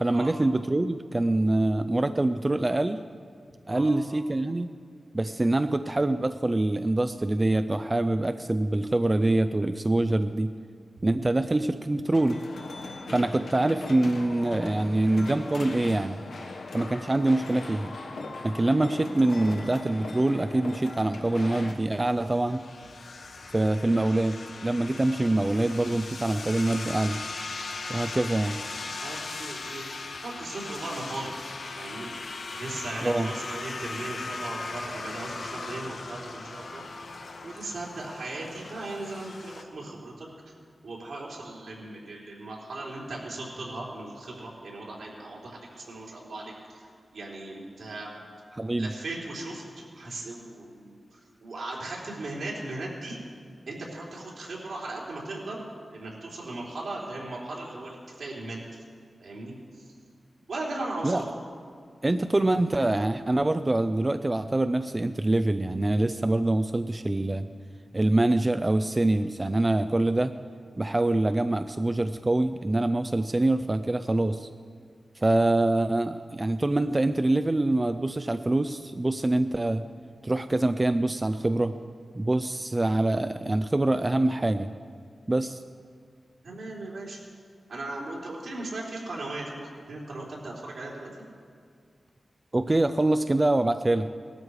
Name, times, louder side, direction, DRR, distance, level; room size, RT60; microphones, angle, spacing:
voice 1, 0.0-3.0 3.7-4.7 5.1-10.5 11.0-12.4 13.1-16.2 16.7-17.9 18.4-22.6 23.5-24.4 24.6-27.2 27.9-28.6 33.0-33.3 48.5-48.9 61.0-61.2 62.0-67.5 67.9-70.3 70.8-74.5 75.2-79.8 80.2-81.7 82.2-84.7 85.3-85.6 92.5-94.1, right 2 dB, 20° right, 10 dB, 0.4 m, -25 dB
sound 1, 12.1-21.7, left 3 dB, 90° left, 1.3 m, -39 dB
sound 2, 21.7-39.6, left 3 dB, 65° left, 1.1 m, -39 dB
voice 2, 29.0-29.8 30.2-31.3 31.8-32.1 32.5-36.8 37.4-40.3 40.8-46.8 47.1-48.1 48.8-53.2 53.7-58.6 59.2-59.9 60.5-61.3 86.4-87.2 87.7-91.1, right 2 dB, 75° right, -4 dB, 3.8 m, -37 dB
19.0 x 12.5 x 4.9 m, 2.2 s
wide cardioid pair, 155°, 0 cm